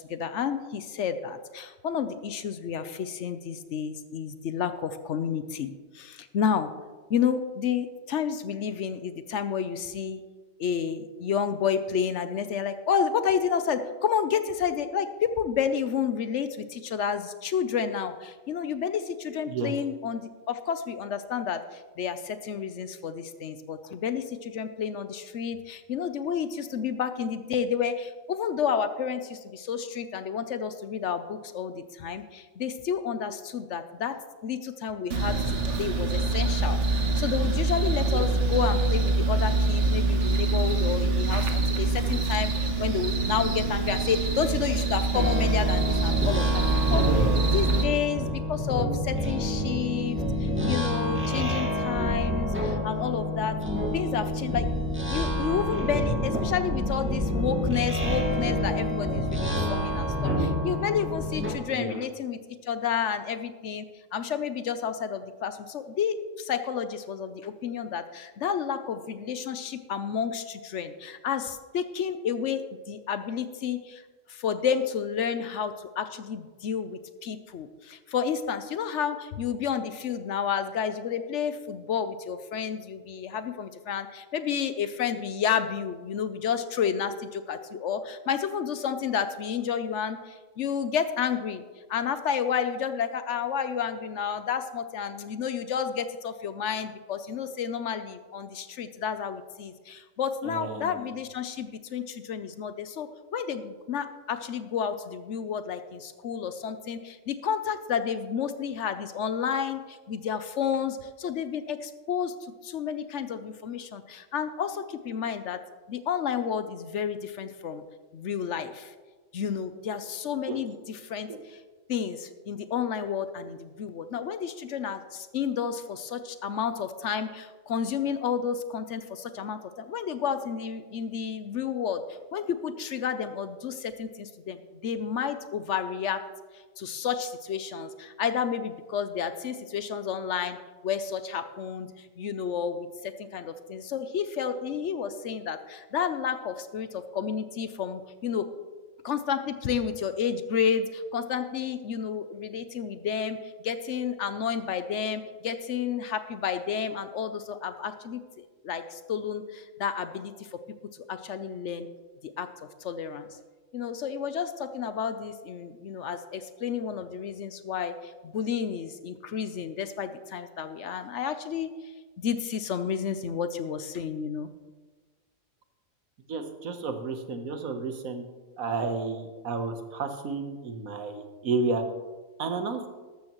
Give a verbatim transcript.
together. And he said that one of the issues we are facing these days is the lack of community. Now, you know, the times we live in is the time where you see a young boy playing and the next day you're like, oh, what are you doing outside? Come on, get inside there. Like people barely even relate with each other as children now. You know, you barely see children Yes. playing on the, of course we understand that there are certain reasons for these things, but you barely see children playing on the street. You know, the way it used to be back in the day, they were, even though our parents used to be so strict and they wanted us to read our books all the time, they still understood that that little time we had to play was essential. So they would usually let us go and play with the other kids, maybe in the neighborhood or in the house until a certain time when they would now get angry and say, don't you know you should have come home earlier than this and all of that. But these days, because of certain shifts, you know, changing times and all of that, things have changed. Like you, you even barely, especially with all this wokeness, wokeness that everybody is really coming and stuff. You barely even see children relating with each other and everything. I'm sure maybe just outside of the classroom. So the psychologist was of the opinion that that lack of relationship amongst children has taken away the ability for them to learn how to actually deal with people. For instance, you know how you'll be on the field now as guys, you go to play football with your friends, you'll be having fun with your friends. Maybe a friend will yab you, you know, we just throw a nasty joke at you, or might even do something that will injure you and you get angry. And after a while, you just be like, ah, ah, why are you angry now? That's smart, and you know, you just get it off your mind because you know, say normally on the street, that's how it is. But now that Um, relationship between children is not there. So when they now actually go out to the real world, like in school or something, the contact that they've mostly had is online with their phones. So they've been exposed to too many kinds of information. And also keep in mind that the online world is very different from real life. You know, there are so many different things in the online world and in the real world. Now, when these children are indoors for such amount of time, consuming all those content for such amount of time, when they go out in the in the real world, when people trigger them or do certain things to them, they might overreact to such situations, either maybe because they are seeing situations online where such happened, you know, or with certain kind of things. So he felt he, he was saying that that lack of spirit of community from, you know, constantly playing with your age grades, constantly, you know, relating with them, getting annoyed by them, getting happy by them, and all those stuff have actually t- like stolen that ability for people to actually learn the act of tolerance. You know, so he was just talking about this in, you know, as explaining one of the reasons why bullying is increasing despite the times that we are. And I actually did see some reasons in what he was saying, you know. just just of recent, just of recent, I I was passing in my area, and I now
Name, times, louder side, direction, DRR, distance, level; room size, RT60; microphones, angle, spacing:
voice 1, 0.1-6.7 7.1-10.2 10.6-47.0 47.5-53.6 53.9-54.7 55.1-63.9 64.1-74.0 74.3-91.6 91.9-115.6 115.9-117.8 118.1-118.9 119.3-121.6 121.9-132.0 132.3-136.2 136.8-140.6 140.8-141.9 142.2-148.5 149.0-160.6 161.1-161.9 162.2-162.5 162.8-163.3 163.7-171.7 172.2-174.5, left 7 dB, 65° left, 11 dB, 0.9 m, -30 dB
sound 1, 35.1-47.8, right 2 dB, 60° right, 1.4 m, -25 dB
sound 2, 45.1-61.5, left 1 dB, 10° right, 1.8 m, -28 dB
voice 2, 46.9-47.4 47.7-47.9 61.7-62.0 100.4-101.1 120.5-120.6 121.3-121.4 176.3-178.2 178.6-181.8 182.4-182.9, right 4 dB, 85° right, 7 dB, 1.5 m, -31 dB
13.0 x 13.0 x 3.0 m, 1.3 s
omnidirectional pair, 1.4 m